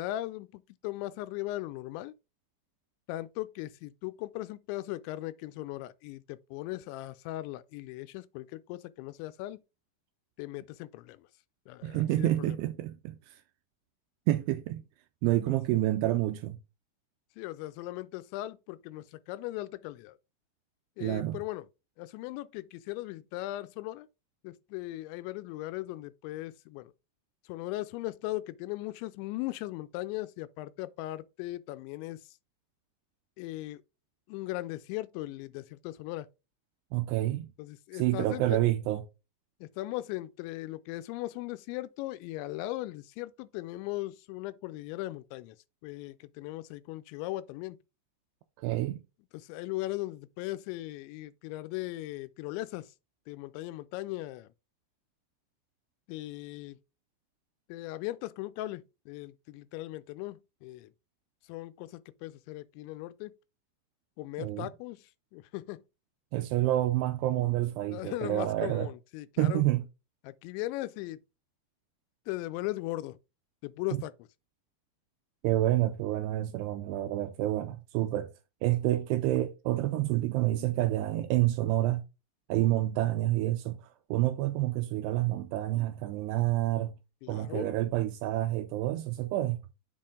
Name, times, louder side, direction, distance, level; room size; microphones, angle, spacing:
voice 1, 0.0-2.1 3.1-9.6 10.4-11.3 11.7-12.6 15.5-15.6 17.4-20.2 21.0-21.7 22.0-24.1 24.4-26.9 27.5-32.2 33.4-33.8 34.3-36.3 37.6-38.6 39.6-45.6 45.8-47.8 49.4-52.9 53.3-54.5 56.1-56.8 57.7-60.9 61.5-63.3 64.2-65.8 67.9-69.6 70.2-71.2 72.3-73.2 73.6-74.1 87.2-87.7, left 17 dB, 85° left, 2.8 m, -38 dB
voice 2, 11.8-13.4 14.3-14.8 15.2-16.6 21.0-21.4 36.9-37.5 37.9-39.0 48.6-49.0 64.4-64.7 66.3-68.9 69.4-69.8 75.4-78.3 78.6-82.0 82.5-83.8 84.1-86.9 87.3-89.6, right 15 dB, 85° right, 2.4 m, -28 dB
7.5 x 4.3 x 3.7 m
omnidirectional pair, 5.2 m